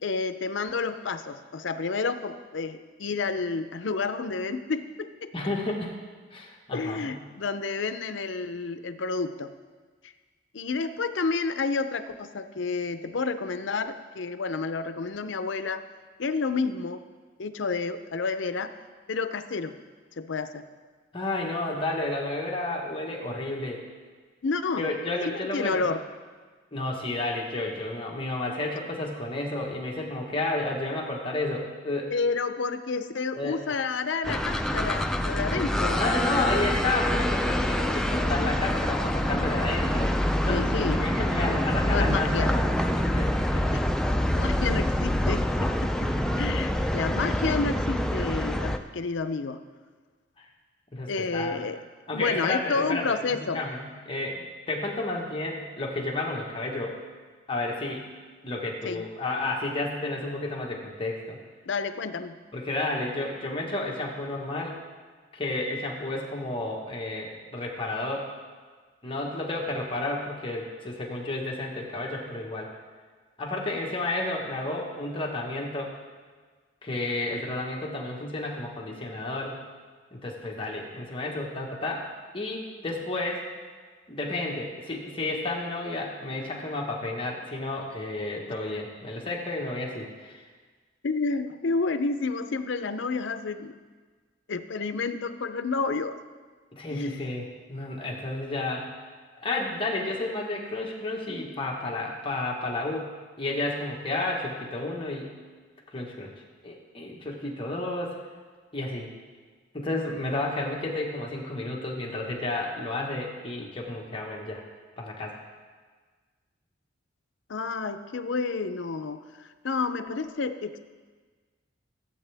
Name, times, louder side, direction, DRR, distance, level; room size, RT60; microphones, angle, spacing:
voice 1, 0.0-5.3 6.7-9.5 10.5-15.8 16.2-17.0 17.4-18.7 19.1-19.7 20.2-20.7 24.4-24.9 25.3-26.0 32.1-36.6 40.4-41.0 41.4-42.5 43.7-43.9 44.3-46.1 46.4-49.6 51.1-51.8 52.1-53.6 58.8-59.1 61.7-62.4 91.0-93.7 94.5-96.2 96.9-97.2 117.5-120.8, left 4 dB, 70° left, 10 dB, 0.6 m, -30 dB
voice 2, 5.3-5.9 6.3-7.2 21.1-23.8 24.8-25.9 26.7-32.1 33.4-33.8 36.0-43.7 46.0-46.4 50.4-50.5 50.9-51.5 52.1-56.9 57.5-58.0 58.4-61.4 62.5-64.8 65.3-68.3 69.0-72.7 73.4-76.0 76.8-79.6 80.1-82.1 82.3-83.5 84.1-90.4 96.7-98.9 99.4-103.1 103.4-105.3 105.9-106.3 106.6-108.2 108.7-109.1 109.7-114.6 115.0-115.4, left 2 dB, 30° left, -1 dB, 1.3 m, -31 dB
sound 1, 34.2-48.8, left 1 dB, 5° left, 0.4 m, -26 dB
16.0 x 8.1 x 3.4 m, 1.5 s
head